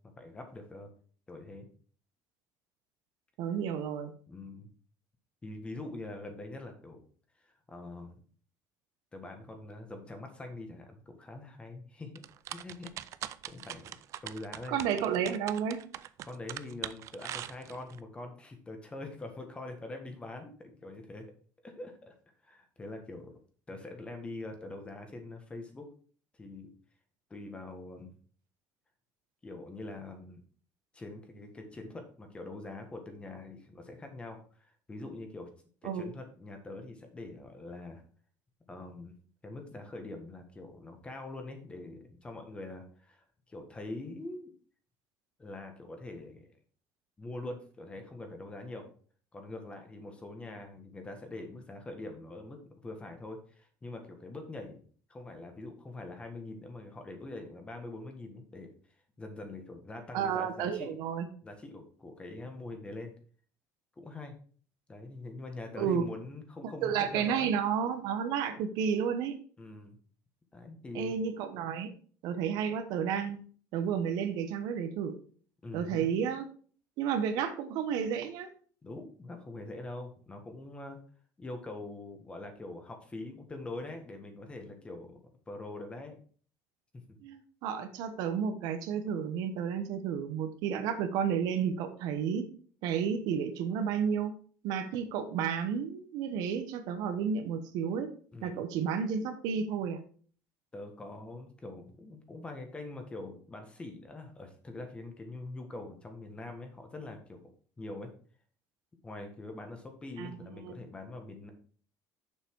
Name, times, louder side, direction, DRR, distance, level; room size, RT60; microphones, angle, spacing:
voice 1, 0.2-0.9 1.3-1.7 4.3-4.7 5.4-7.0 7.4-8.2 9.1-12.1 12.5-12.9 13.5-13.9 14.2-14.9 16.2-21.3 21.6-22.1 22.4-23.3 23.7-25.9 26.4-26.7 27.3-28.1 29.4-30.4 30.9-35.5 35.8-38.0 38.7-39.2 39.4-44.5 45.4-46.5 47.2-48.9 49.3-54.8 55.1-58.7 59.2-61.0 61.4-63.1 64.0-64.3 64.9-67.5 69.6-70.0 70.5-71.1 75.6-76.1 78.8-81.0 81.4-85.2 85.5-86.2 86.9-87.2 98.3-98.6 100.7-107.4 107.8-108.1 109.0-111.5, left 2 dB, 15° left, 5 dB, 1.5 m, -44 dB
voice 2, 3.4-4.1 14.7-15.8 35.8-36.1 60.1-61.3 65.8-66.1 66.8-69.4 70.9-71.9 72.2-73.4 73.7-75.2 75.7-76.5 77.0-78.5 87.2-92.5 92.8-94.3 94.6-98.1 98.4-100.0 110.2-110.7, right 7 dB, 75° right, 8 dB, 1.1 m, -31 dB
sound 1, 12.2-18.0, right 12 dB, 50° right, 0.4 m, -42 dB
6.9 x 5.6 x 4.7 m, 0.44 s
cardioid pair, 140°, 7 cm